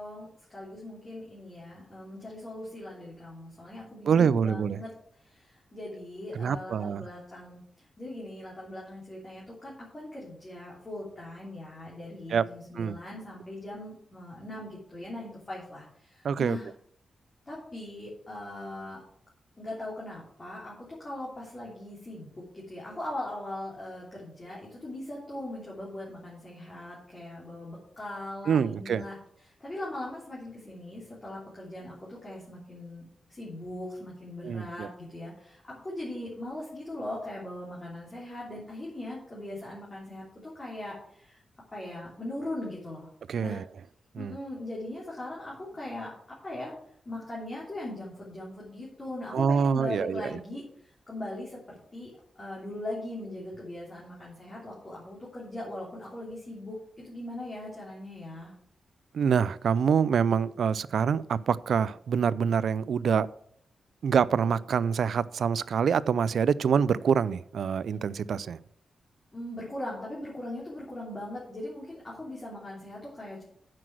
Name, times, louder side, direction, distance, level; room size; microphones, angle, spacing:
voice 1, 0.0-4.9 5.2-16.7 17.5-19.0 19.6-29.2 29.5-40.2 40.5-41.4 41.7-43.1 43.4-43.6 44.2-46.1 46.4-46.7 47.0-52.1 52.4-58.5 69.3-73.4, left 1 dB, 20° left, 3.1 m, -40 dB
voice 2, 4.0-4.8 6.3-7.0 12.3-12.5 12.8-13.0 16.2-16.6 28.5-29.1 34.4-34.9 43.3-43.6 44.1-44.4 49.3-50.4 59.1-63.3 64.0-68.6, right 7 dB, 70° right, 0.4 m, -26 dB
9.3 x 6.0 x 6.1 m
wide cardioid pair, 145°, 0 cm